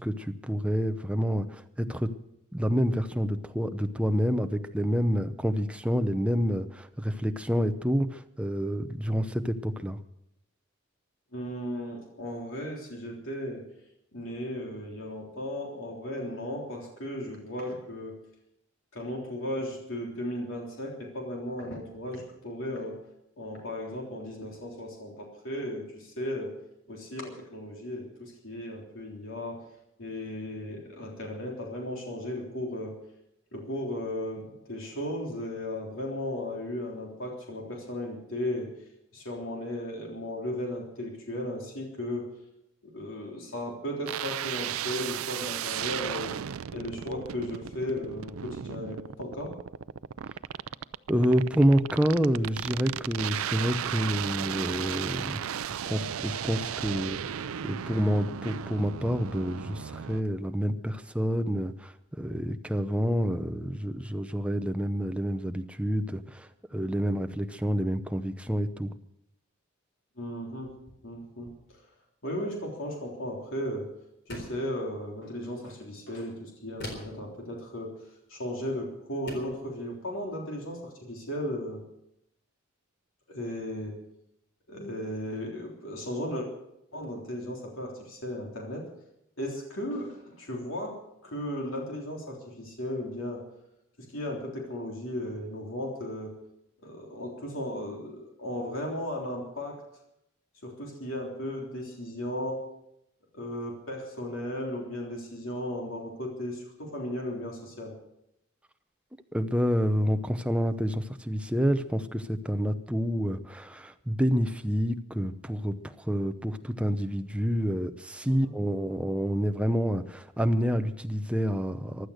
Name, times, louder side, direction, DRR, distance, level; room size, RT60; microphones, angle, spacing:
voice 1, 0.0-2.1 2.5-10.0 51.1-68.9 109.3-122.1, equal, 5° right, 8 dB, 0.7 m, -28 dB
voice 2, 11.3-13.6 14.1-18.2 18.9-23.0 23.4-26.6 26.9-29.6 30.0-32.9 33.5-38.7 39.1-42.3 42.8-46.4 46.7-49.5 70.2-70.7 71.0-71.8 72.2-73.9 74.3-78.0 78.3-81.8 83.3-83.9 84.7-86.5 86.9-88.9 89.4-91.0 91.2-93.4 94.0-96.3 96.8-99.8 100.6-102.6 103.3-108.0 118.3-118.5, left 1 dB, 70° left, -1 dB, 3.5 m, -35 dB
sound 1, 44.1-60.2, right 9 dB, 85° right, 0.4 m, -35 dB
sound 2, 74.3-74.7 76.8-77.2 78.6-78.7 79.3-79.6, left 1 dB, 50° left, 3.9 m, -40 dB
15.5 x 12.0 x 6.5 m, 0.80 s
head